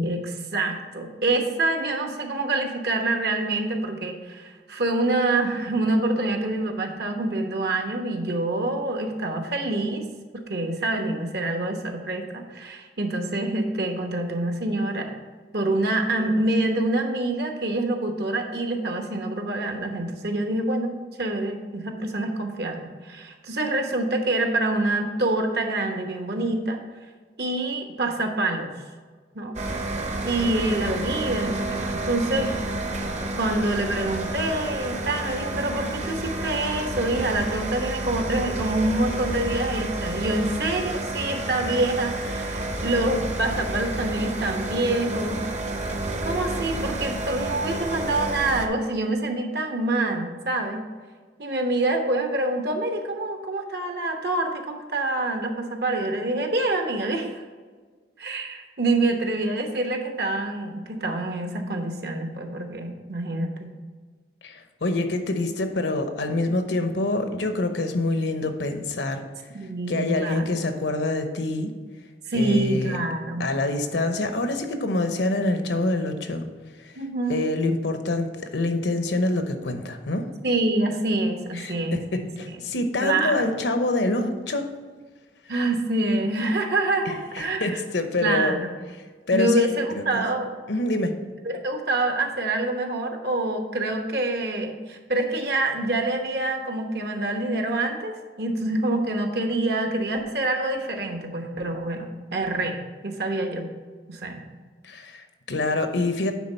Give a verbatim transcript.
Exacto. Esa yo no sé cómo calificarla realmente porque fue una, una oportunidad que mi papá estaba cumpliendo años y yo estaba feliz porque, ¿sabes? Le iba a hacer algo de sorpresa. Y entonces este, contraté a una señora por una, am- mediante una amiga que ella es locutora y le estaba haciendo propaganda. Entonces yo dije, bueno, chévere, esa persona es confiable. Entonces resulta que era para una torta grande, bien bonita y pasapalos, ¿no? Y la unida, no sé qué más. Entonces, cuando le pregunté, tal, me dijo, pero ¿por qué tú hiciste eso? Hija, la torta tiene como, tres, como un montón de días extra. Y yo, ¿en serio? Sí, está vieja. Los pasapalos también están viejos. ¿Cómo así? Porque tú no hubiese mandado nada, algo así. Yo me sentí tan mal, ¿sabes? Y mi amiga después me preguntó, Mary, ¿cómo, cómo estaba la torta y cómo estaban los pasapalos? Y yo le dije, bien, amiga, bien. Ni me atreví a decirle que estaban, que estaban en esas condiciones, pues, porque imagínate. Oye, qué triste, pero al mismo tiempo yo creo que es muy lindo pensar que Sí, hay alguien que se claro. acuerda de ti Sí, eh, claro. a la distancia. Ahora sí que como decían en El Chavo del Ocho, eh, Ujú. lo importante, la intención es lo que cuenta, ¿no? Sí, así es, así es, así es. Citando al Claro, Chavo del Ocho, así es. este, pero, Claro. pero Me sí, hubiese creo que es. gustado, Ujú, dime. me hubiese gustado hacer algo mejor o creo que, pero es que ya, ya le había como que mandado el dinero antes y entonces como que no quería, quería hacer algo diferente, pues, pero bueno, erré, ¿qué sabía yo? O sea. Claro, y fíjate.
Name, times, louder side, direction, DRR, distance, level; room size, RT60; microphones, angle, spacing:
voice 1, 0.0-10.1 10.3-15.1 15.5-20.9 21.2-26.8 27.4-28.7 29.3-29.5 30.3-32.6 33.4-45.5 46.2-50.8 51.4-57.4 58.2-63.7 69.5-70.4 72.3-73.5 77.0-77.4 80.4-82.3 83.0-83.5 85.5-87.8 88.2-88.7 89.3-90.6 91.4-102.8 103.0-103.7 104.1-104.4, right 2 dB, 60° right, 4 dB, 1.1 m, -26 dB
sound 1, 29.6-48.7, right 2 dB, 40° right, 0.8 m, -30 dB
voice 2, 64.4-69.2 69.9-71.7 72.3-73.0 73.4-76.4 76.8-76.9 77.3-80.2 81.5-84.7 87.0-88.6 89.3-89.6 90.0-90.2 90.7-91.1 104.8-106.3, left 2 dB, 80° left, 7 dB, 0.8 m, -26 dB
9.4 x 3.8 x 5.5 m, 1.4 s
head